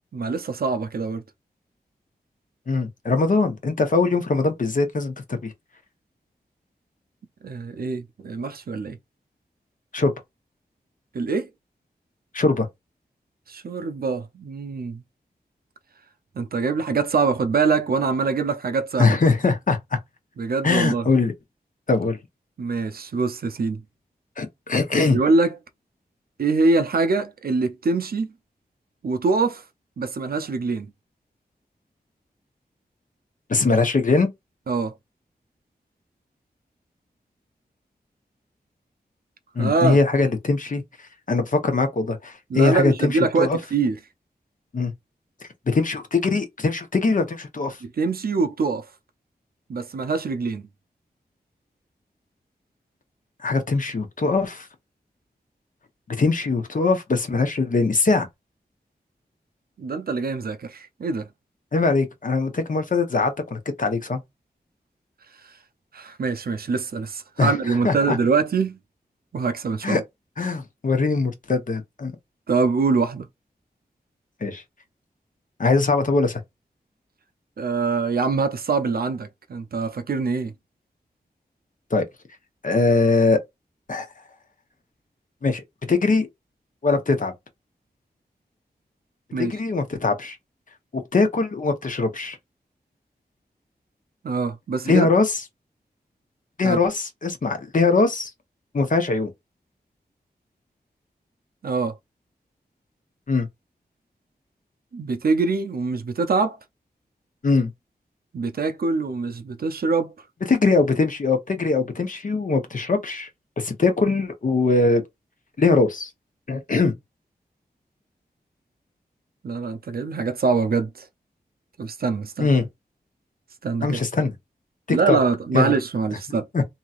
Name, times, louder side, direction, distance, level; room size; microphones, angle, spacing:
voice 1, 0.1-1.2 7.4-9.0 11.1-11.5 13.5-15.0 16.4-19.2 20.4-21.1 22.6-23.8 25.0-25.6 26.4-28.3 29.0-29.6 30.0-30.9 34.7-34.9 39.6-40.0 42.5-44.0 47.8-48.9 49.7-50.7 59.8-61.3 65.4-65.5 65.9-68.8 69.3-70.0 72.5-73.3 77.6-80.5 89.3-89.5 94.2-95.1 96.6-96.8 101.6-102.0 104.9-106.6 108.3-110.1 119.4-121.1 121.8-122.5 123.6-124.0 124.9-126.5, right 4 dB, 65° right, 0.5 m, -24 dB
voice 2, 2.7-5.5 9.9-10.1 12.3-12.7 19.0-20.0 20.6-21.3 21.9-22.2 24.4-25.2 33.5-34.3 39.5-40.8 41.3-43.6 44.7-44.9 45.7-47.8 53.4-54.7 56.2-58.3 61.7-64.2 67.4-67.5 67.8-68.2 69.8-70.0 70.4-72.1 74.4-74.6 75.6-76.4 81.9-82.0 82.6-83.4 83.9-84.1 85.4-86.3 86.8-87.3 89.5-90.4 91.1-92.4 94.8-95.3 96.6-98.3 98.7-99.3 103.3-103.5 107.4-107.7 110.5-113.3 113.6-115.0 115.6-116.1 116.5-116.9 122.4-122.7 123.8-124.3 124.9-125.2 125.5-125.7 126.5-126.6, left 3 dB, 55° left, 0.9 m, -21 dB
3.0 x 2.8 x 2.4 m
wide cardioid pair, 80°, 17 cm